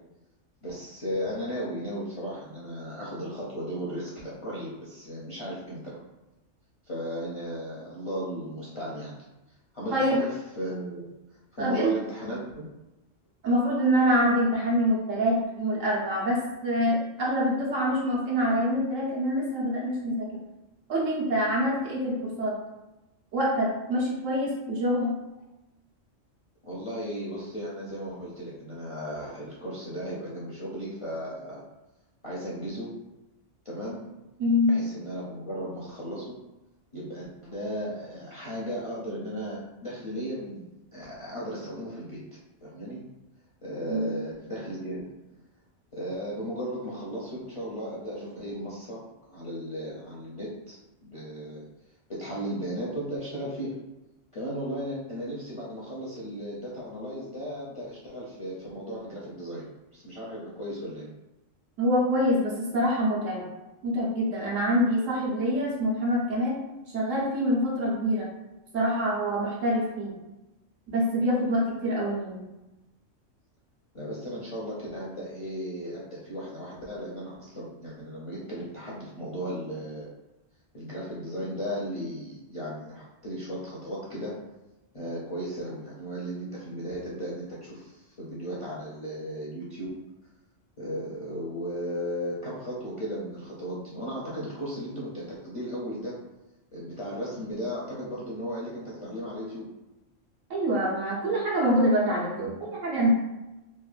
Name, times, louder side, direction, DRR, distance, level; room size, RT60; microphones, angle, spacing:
voice 1, 0.6-6.0 6.8-9.2 9.7-11.1 11.5-12.7 26.6-31.6 32.2-32.9 33.6-34.1 34.6-36.4 36.9-42.2 42.6-43.0 43.6-45.1 45.9-51.6 52.1-53.7 54.3-59.6 59.9-61.1 73.9-80.1 80.7-84.4 84.9-90.0 90.8-96.2 96.7-99.7, equal, 45° left, -7 dB, 0.4 m, -35 dB
voice 2, 11.6-11.9 13.4-20.4 20.9-22.6 23.3-25.2 34.4-34.8 43.9-44.2 61.8-63.5 63.8-66.6 66.9-68.3 68.7-70.1 70.9-72.4 100.5-103.1, equal, 85° right, -5 dB, 1.2 m, -25 dB
3.1 x 2.2 x 2.4 m, 1.0 s
omnidirectional pair, 1.3 m